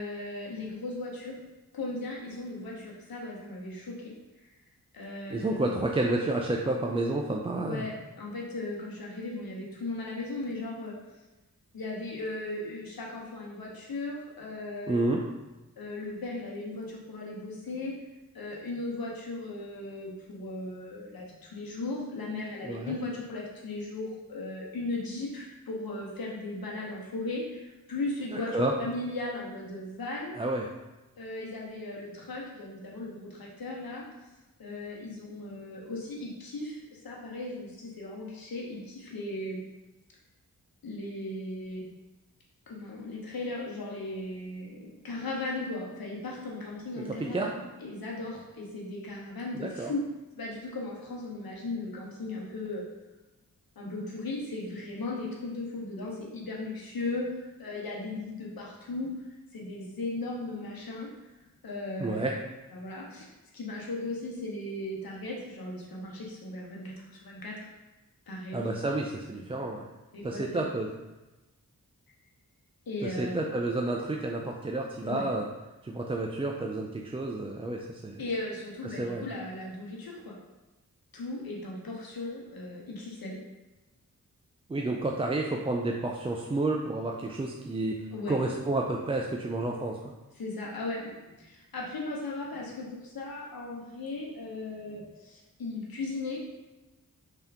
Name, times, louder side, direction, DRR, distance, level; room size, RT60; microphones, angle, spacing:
voice 1, 0.0-1.4 1.7-4.5 4.9-5.5 7.6-10.9 11.7-15.0 15.8-18.0 18.3-30.4 31.2-34.2 34.6-39.6 40.8-41.9 42.7-50.1 50.3-52.8 53.8-59.1 59.5-61.1 61.6-62.2 62.7-67.7 68.3-68.6 69.5-69.6 70.1-70.6 72.9-73.5 75.0-75.2 78.2-80.4 81.1-83.4 88.1-88.4 90.4-96.4, left 2 dB, 75° left, -2 dB, 1.0 m, -37 dB
voice 2, 5.3-7.9 14.9-15.2 22.6-22.9 28.3-28.7 30.4-30.7 47.1-47.5 49.5-49.9 62.0-62.3 68.5-69.9 70.2-70.9 73.0-75.5 75.8-78.2 78.8-79.2 84.7-88.0 88.3-90.0, right 2 dB, 15° right, 0 dB, 0.3 m, -30 dB
3.4 x 2.8 x 3.5 m, 1.1 s
cardioid pair, 50°, 36 cm